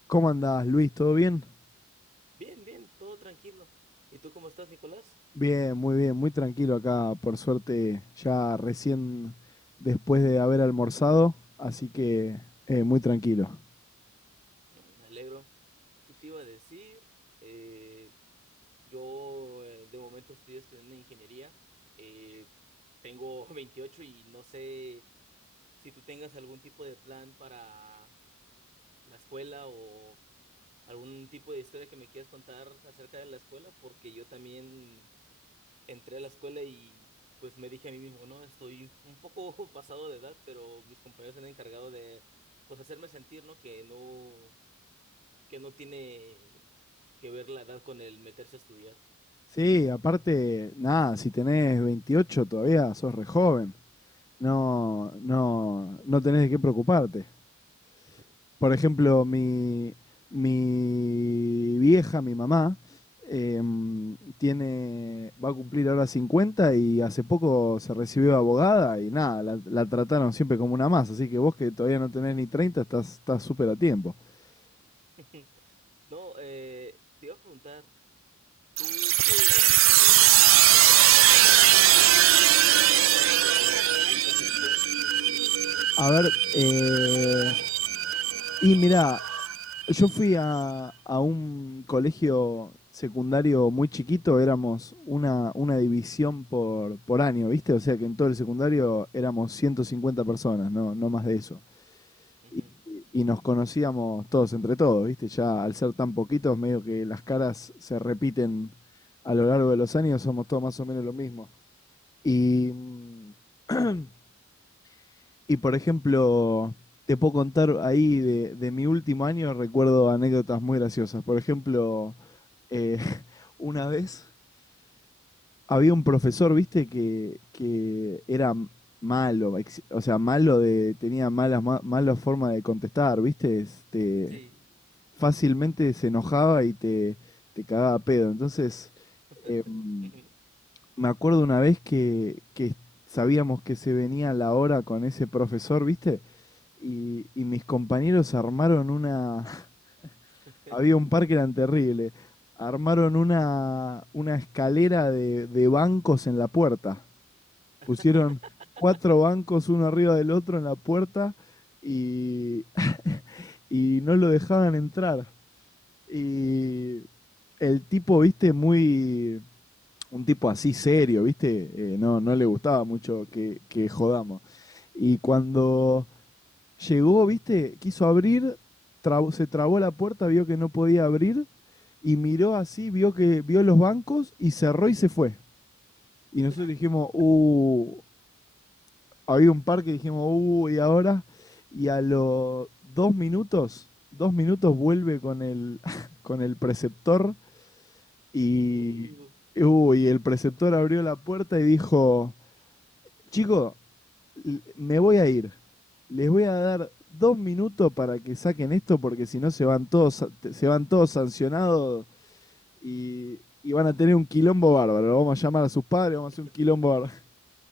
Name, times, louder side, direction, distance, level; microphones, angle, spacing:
voice 1, 0.1-1.4 5.4-9.3 9.8-11.3 11.6-12.4 12.7-13.6 49.5-53.7 54.4-57.3 58.6-59.9 60.3-62.8 63.2-74.1 86.0-87.5 88.1-88.2 88.6-89.2 89.9-101.6 102.5-102.6 102.9-108.7 109.2-111.5 112.2-113.3 113.7-114.1 115.5-116.7 117.1-122.1 122.7-124.2 125.7-128.7 129.0-134.4 135.2-137.2 137.6-138.9 139.5-140.1 141.0-142.7 143.1-146.2 146.8-149.7 150.7-152.3 152.6-157.0 157.9-158.4 158.8-161.3 161.8-165.3 166.1-167.0 167.6-169.4 170.1-176.0 176.8-178.6 179.0-181.5 182.0-185.4 186.3-188.0 189.3-193.8 194.1-197.4 198.3-199.1 199.6-202.3 203.3-203.7 204.4-205.5 206.1-212.0 212.8-213.4 213.6-217.1, left 2 dB, 15° left, 0.3 m, -24 dB
voice 2, 2.4-3.7 4.1-5.2 14.7-15.5 16.1-17.1 17.4-18.2 18.9-21.6 22.0-22.5 23.0-25.0 25.8-28.1 29.0-30.2 30.9-35.1 35.9-37.1 37.4-42.2 42.7-44.5 45.5-46.6 47.2-49.0 58.1-58.3 75.2-75.8 76.1-77.9 78.8-82.8 83.4-84.9 102.4-102.8 134.3-134.7 139.3-139.7 140.0-140.3 150.3-150.9 157.8-158.2 186.5-186.7 198.7-199.4 216.4-216.7, right 2 dB, 35° right, 2.9 m, -46 dB
sound 1, 78.8-90.2, right 14 dB, 75° right, 0.7 m, -21 dB
head